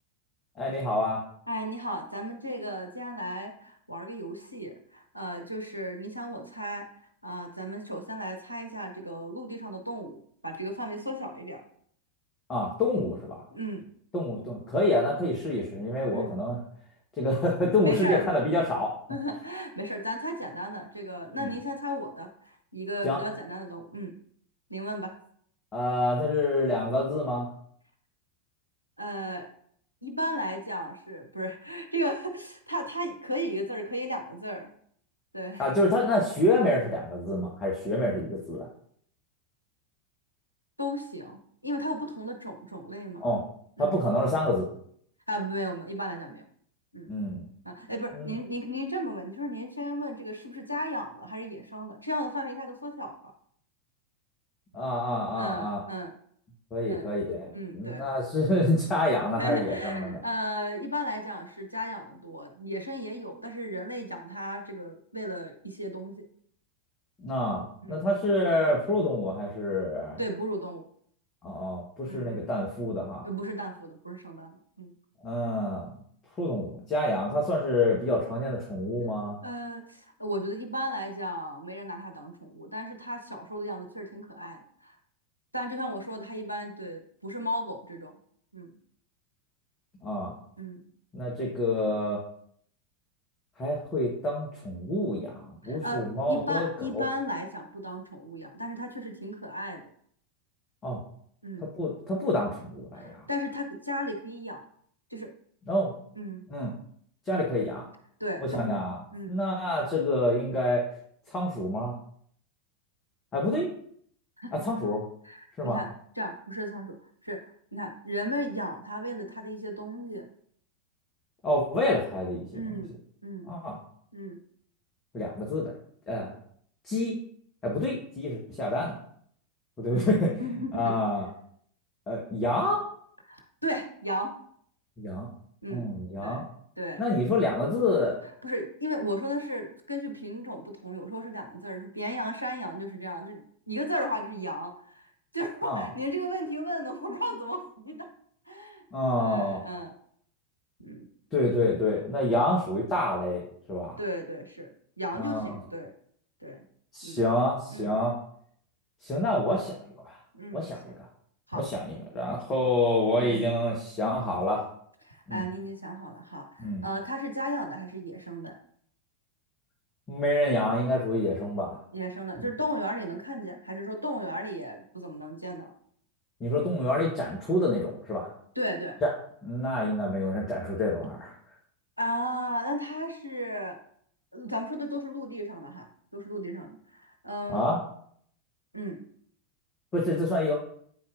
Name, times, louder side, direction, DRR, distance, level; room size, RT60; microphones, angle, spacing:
voice 1, 0.6-1.2 12.5-13.4 14.1-16.6 17.2-18.9 21.4-21.5 23.0-23.2 25.7-27.5 35.6-38.7 43.2-43.4 43.8-44.7 47.1-47.4 48.1-48.3 54.7-55.8 56.7-60.2 67.2-70.2 71.4-73.3 75.2-75.9 76.4-79.4 90.0-90.3 91.1-92.2 93.6-96.7 96.9-97.0 100.8-101.0 101.7-103.2 105.7-105.9 106.5-106.7 107.2-107.9 108.4-109.0 109.3-110.8 111.3-111.9 113.3-113.7 114.5-115.0 115.6-115.8 121.4-122.8 123.5-123.8 125.1-125.7 126.1-126.3 126.8-127.1 127.6-128.9 129.8-130.4 130.7-131.3 132.1-132.8 135.0-135.3 135.7-136.4 137.0-138.2 145.6-145.9 148.9-149.6 151.3-153.4 153.7-154.0 155.2-155.6 156.9-158.1 159.0-159.7 160.0-160.2 160.5-161.1 161.6-164.6 165.3-165.4 166.6-166.8 170.1-171.8 176.4-178.3 179.0-179.1 179.4-181.3 187.5-187.8 189.9-190.5, left 1 dB, 25° left, -2 dB, 1.3 m, -27 dB
voice 2, 1.5-6.9 7.2-11.6 13.5-13.8 16.1-16.3 17.8-18.4 19.1-24.2 24.7-25.1 29.0-29.5 30.0-34.7 35.3-35.7 40.8-43.3 43.8-44.0 45.3-46.4 46.9-47.1 47.6-53.3 55.4-56.1 56.8-57.1 57.5-58.1 59.4-66.2 67.8-68.0 70.2-70.8 72.0-72.3 73.2-74.9 79.4-84.9 85.5-88.1 88.5-88.8 90.6-90.9 95.6-99.9 101.4-101.7 102.9-104.6 105.1-105.3 106.2-106.4 107.3-107.5 108.2-108.8 109.1-109.3 114.4-114.8 115.2-115.9 116.2-117.0 117.2-120.3 122.5-123.5 124.1-124.4 127.0-127.1 129.9-130.1 130.4-130.9 133.2-134.3 135.6-135.8 136.2-136.4 136.8-137.0 138.4-148.1 148.5-148.8 149.2-149.9 150.8-151.1 154.0-154.7 155.0-155.9 156.4-156.7 157.0-157.2 157.7-157.9 160.3-161.0 161.5-161.6 162.6-162.7 163.2-163.4 165.0-168.6 171.9-175.7 178.6-179.0 182.0-183.8 184.3-185.9 186.1-187.6 188.7-189.0, equal, 90° right, 4 dB, 0.8 m, -35 dB
9.1 x 4.2 x 2.5 m, 0.63 s
figure-of-eight pair, 85°, 0 cm